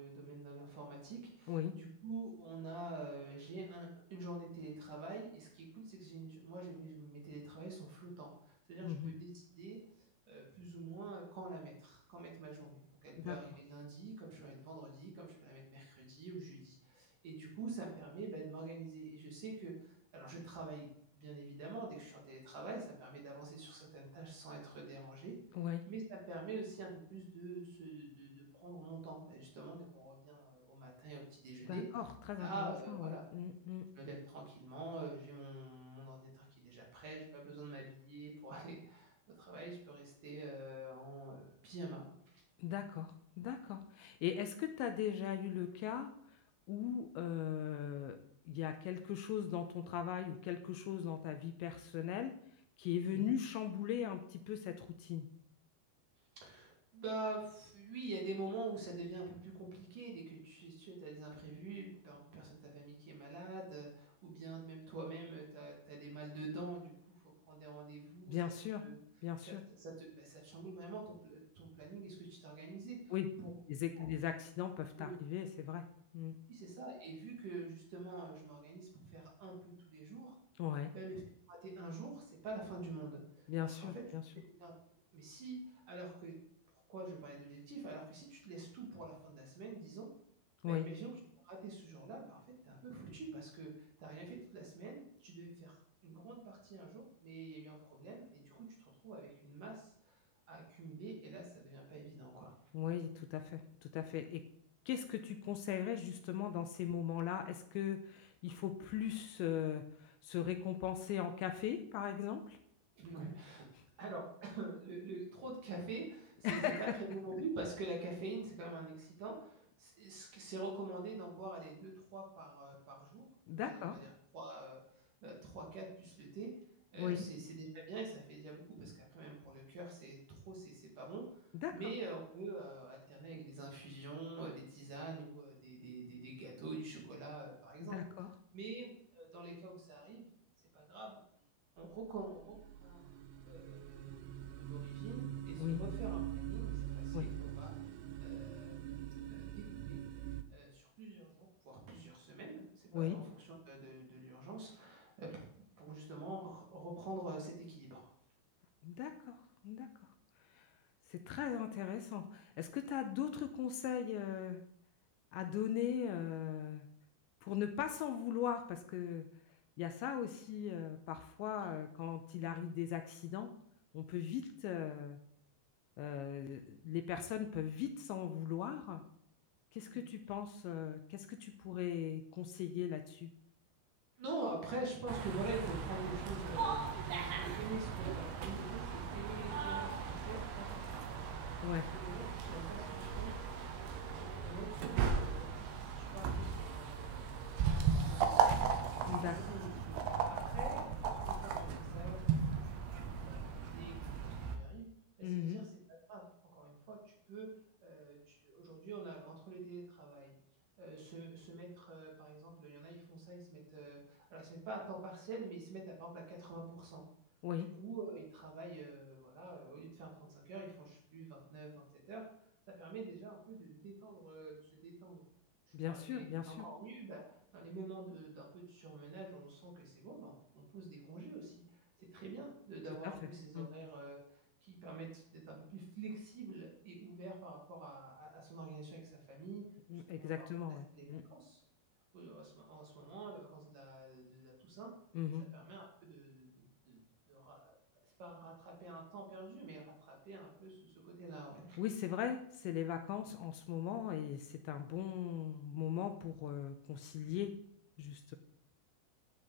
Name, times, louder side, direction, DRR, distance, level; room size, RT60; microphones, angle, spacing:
voice 1, 0.0-25.4 25.9-31.9 32.4-33.2 34.0-42.1 42.3-42.4 53.1-53.3 56.4-68.4 68.8-69.0 69.5-73.5 74.0-74.1 75.0-75.1 76.5-80.3 80.9-81.2 81.5-84.0 84.6-84.7 85.1-86.4 86.9-90.1 90.6-91.2 91.4-95.8 96.0-100.2 100.5-102.5 113.0-113.6 114.0-126.5 126.9-138.0 138.5-140.3 140.7-141.2 141.8-143.1 143.4-147.7 148.2-148.9 149.3-150.0 150.5-158.0 172.5-172.7 179.8-180.0 184.2-191.4 191.8-193.3 194.1-198.6 199.2-204.9 205.2-207.5 207.8-210.3 210.8-217.0 217.8-222.2 222.8-225.2 225.7-239.6 239.9-241.6 242.1-244.9 245.5-247.8 248.0-251.8, right 3 dB, 50° right, 0 dB, 3.2 m, -47 dB
voice 2, 8.8-9.2 13.2-13.4 25.5-25.8 31.6-33.9 42.6-46.1 46.7-48.2 48.5-52.3 52.8-55.3 68.3-68.9 69.2-69.6 73.1-73.3 73.7-75.9 76.1-76.4 80.6-80.9 83.5-84.2 90.6-90.9 102.7-104.5 104.9-112.6 116.4-116.8 123.5-124.0 127.0-127.3 131.6-131.8 137.8-138.3 145.6-145.8 147.1-147.3 152.9-153.2 158.8-159.9 160.5-160.7 161.1-164.6 165.3-166.9 167.4-169.3 169.8-173.5 173.9-175.2 176.0-179.0 179.7-183.3 191.6-191.9 199.0-199.4 205.2-205.6 217.4-217.7 225.7-226.7 233.0-233.1 233.5-233.7 239.9-241.2 245.1-245.5 251.8-257.6 258.0-258.4, left 10 dB, 80° left, 7 dB, 2.9 m, -39 dB
sound 1, 141.8-150.4, right 14 dB, 90° right, 2.4 m, -44 dB
sound 2, 185.1-204.6, right 6 dB, 75° right, 3.2 m, -37 dB
10.5 x 5.3 x 8.3 m, 0.69 s
omnidirectional pair, 5.6 m